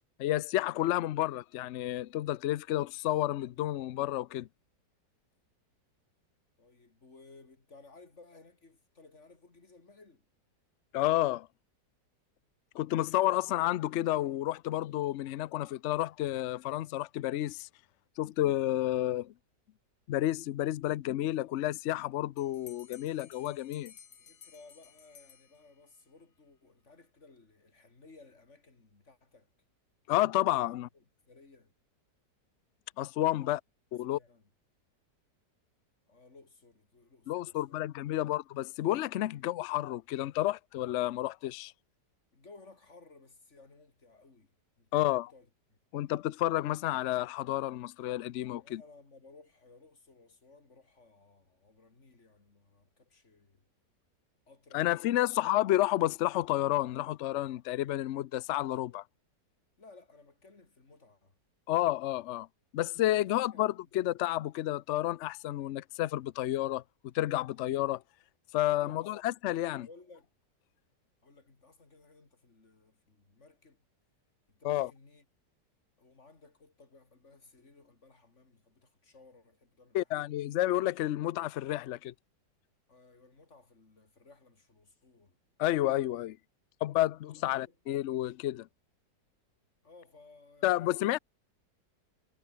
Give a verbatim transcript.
هي السياحة كلها من بره، يعني تفضل تلف كده وتتصور من الدوم من بره وكده. طيب وبت... يعني عارف بقى هناك ايه في ايطاليا؟ كان عارف برج بيزا المائل؟ اه، كنت متصور اصلا عنده كده، ورحت برضو من هناك وانا في ايطاليا، رحت فرنسا، رحت باريس. شفت آه، باريس باريس بلد جميلة، كلها سياحة برضو، جميلة، جواها جميل. فكرة بقى يعني بقى، بس برضه انت عارف كده ال- الحنية للأماكن بتاعتك، اه طبعا. الأثرية. أسوان بقى، ولو- فعلا. اه الأقصر، الأقصر الأقصر وأسوان. بلد جميلة برضو، بس بيقول لك هناك الجو حر وكده، انت رحت ولا ما رحتش؟ الجو هناك حر بس يعني ممتع قوي، ممتع انك اه، تقعد. وانت بتتفرج مثلا على الحضارة المصرية القديمة وكده. والله انا لما بروح الأقصر وأسوان بروح عبر النيل، يعني ما بركبش قطر او انا في ناس حاجة. صحابي راحوا، بس راحوا طيران، راحوا طيران تقريبا المدة ساعة الا ربع. لا لا، انا بتكلم في المتعة. اه اه اه، بس اجهاض المتعة. برضو كده، تعب وكده، طيران احسن، وانك تسافر بطيارة وترجع بطيارة، ايوه فالموضوع ده بس اسهل يعني. اقول لك اقول لك انت اصلا كده كده انت في ال- في المركب، انت ماشي اه، في النيل، وما عندك اوضتك بقى في قلبها السرير وفي قلبها الحمام، بتحب تاخد شاور ولا تحب تعمل حاجه. يعني زي ما بيقول لك المتعة في الرحلة كده. ايوه المتعه في ال- في الرحله مش في الوصول. ايوه ايوه ايوه، طب بقى تبص على وبرضه النيل وكده. اه فا طب يعني بس سمعت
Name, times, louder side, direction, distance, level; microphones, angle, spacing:
voice 1, 0.2-4.5 10.9-11.5 12.7-17.7 18.2-19.3 20.1-23.9 30.1-30.9 33.0-33.6 33.9-34.2 37.3-41.7 44.9-45.3 45.9-48.8 54.7-59.0 61.7-62.5 62.7-68.0 68.5-69.9 74.6-74.9 79.9-82.1 85.6-86.4 86.8-88.7 90.6-91.2, left 14 dB, 85° left, 0.6 m, -30 dB
voice 2, 6.6-10.3 13.1-13.4 24.2-29.5 30.7-31.7 33.3-33.6 33.9-34.5 36.0-38.3 39.2-39.4 42.3-45.8 48.6-53.7 54.5-55.3 59.8-61.4 63.1-63.6 68.6-69.1 69.6-70.3 71.2-73.8 74.5-75.2 76.0-80.2 82.9-85.4 87.4-87.8 89.8-91.2, left 3 dB, 40° left, 3.4 m, -58 dB
Bell, 22.4-26.0, left 8 dB, 65° left, 2.1 m, -56 dB
omnidirectional pair, 1.9 m